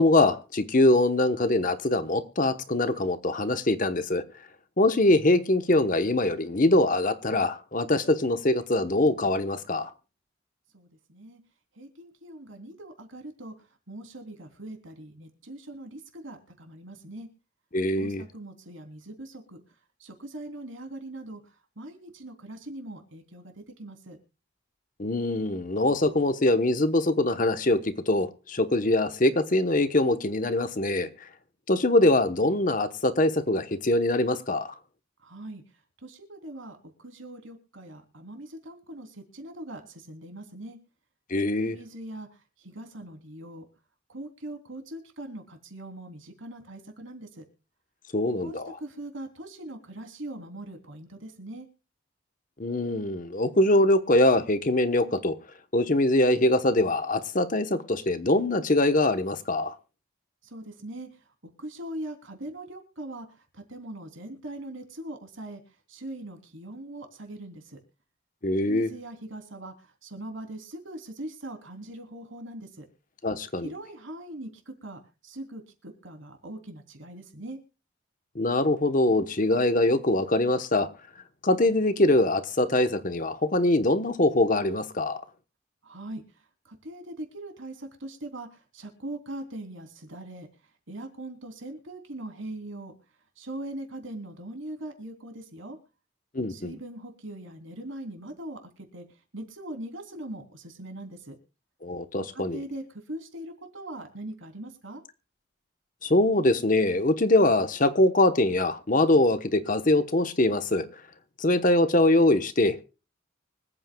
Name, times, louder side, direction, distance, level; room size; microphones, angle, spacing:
voice 1, 0.0-4.2 4.8-9.9 17.7-18.2 25.0-31.1 31.7-34.7 41.3-41.8 48.1-48.8 52.6-55.3 55.7-59.7 68.4-68.9 73.2-73.7 78.3-80.9 81.4-85.2 96.3-96.7 101.8-102.6 106.0-110.8 111.4-112.8, left 2 dB, 40° left, 1.0 m, -23 dB
voice 2, 10.7-11.4 11.8-13.5 13.9-17.3 17.9-19.6 20.0-21.4 21.8-24.2 35.2-35.6 36.0-40.8 41.6-42.3 42.6-43.6 44.1-47.4 48.4-51.7 60.4-61.1 61.6-63.3 63.5-65.6 65.9-67.8 68.6-69.7 70.0-72.8 73.6-77.6 85.8-86.2 86.6-90.5 90.9-92.9 93.4-95.8 96.5-99.0 99.3-101.3 102.3-105.0, right 1 dB, 70° right, 3.3 m, -41 dB
25.0 x 8.8 x 2.3 m
head